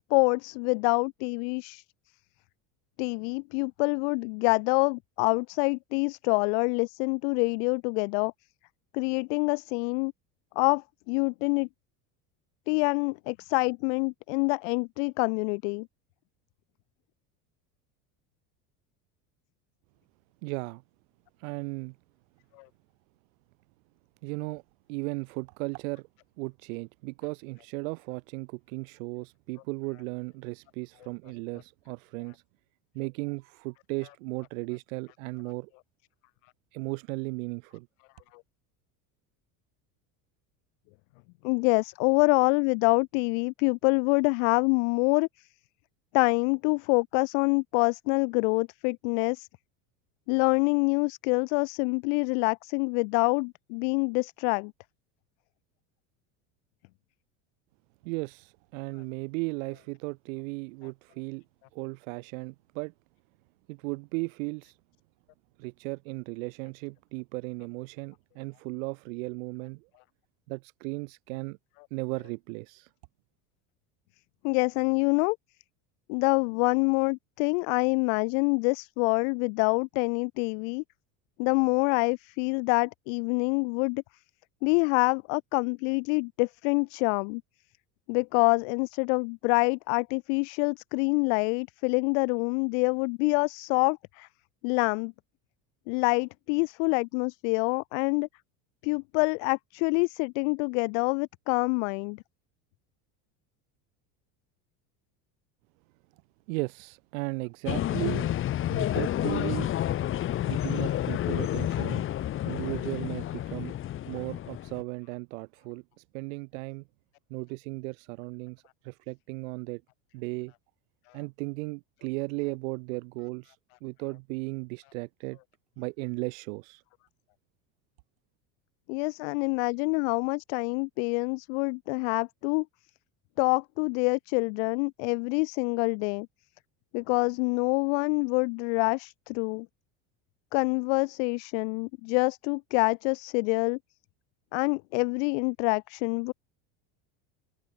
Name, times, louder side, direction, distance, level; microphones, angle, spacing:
voice 1, 0.0-1.8 3.0-8.3 8.9-10.1 10.6-11.7 12.7-15.9 22.6-22.7 41.4-45.3 46.1-49.5 50.3-54.7 74.4-75.4 76.1-80.8 81.4-84.0 84.6-87.4 88.1-94.3 94.6-95.1 95.9-98.3 98.8-102.2 128.9-132.7 133.4-136.3 136.9-139.7 140.5-143.8 144.5-146.3, left 40 dB or more, 60° left, 2.6 m, -26 dB
voice 2, 20.4-20.8 21.4-22.0 24.2-24.6 24.9-26.1 26.4-32.4 32.9-35.7 36.7-37.9 58.0-61.4 61.7-62.9 63.7-64.8 65.6-69.9 70.5-71.6 71.9-72.9 106.5-108.3 108.7-109.7 110.5-112.1 112.4-113.7 114.1-116.8 117.3-119.8 120.1-120.5 121.1-125.4 125.8-126.8, right 28 dB, 70° right, 3.6 m, -36 dB
sound 1, 107.7-114.8, left 12 dB, 30° left, 4.4 m, -30 dB
cardioid pair, 180°, 40 cm